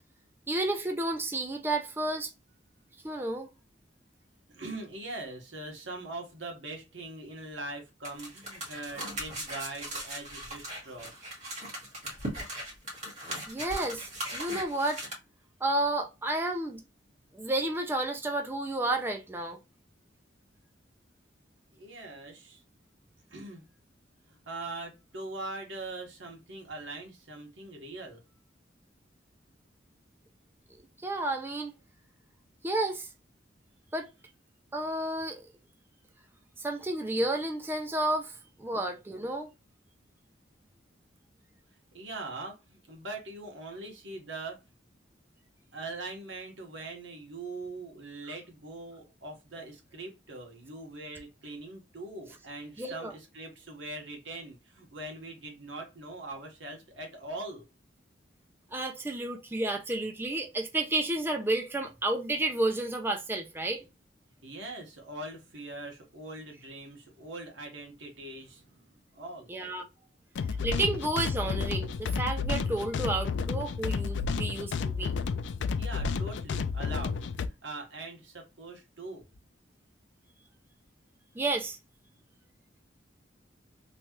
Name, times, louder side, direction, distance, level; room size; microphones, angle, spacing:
voice 1, 0.5-2.3 3.0-3.5 13.5-15.0 15.6-16.8 17.3-19.6 31.0-31.7 32.6-33.1 33.9-34.1 34.7-35.5 36.6-39.5 52.8-53.1 58.7-63.9 69.5-69.8 70.6-75.1 81.3-81.8, right 2 dB, 10° right, 0.4 m, -31 dB
voice 2, 4.5-11.2 21.7-22.6 23.3-23.7 24.3-28.2 41.9-44.6 45.7-57.6 64.4-69.5 75.8-79.2, right 2 dB, 85° right, 1.2 m, -42 dB
sound 1, 8.0-15.1, right 1 dB, 40° right, 1.6 m, -39 dB
sound 2, 70.3-77.5, left 5 dB, 70° left, 0.3 m, -31 dB
3.1 x 2.3 x 2.9 m
head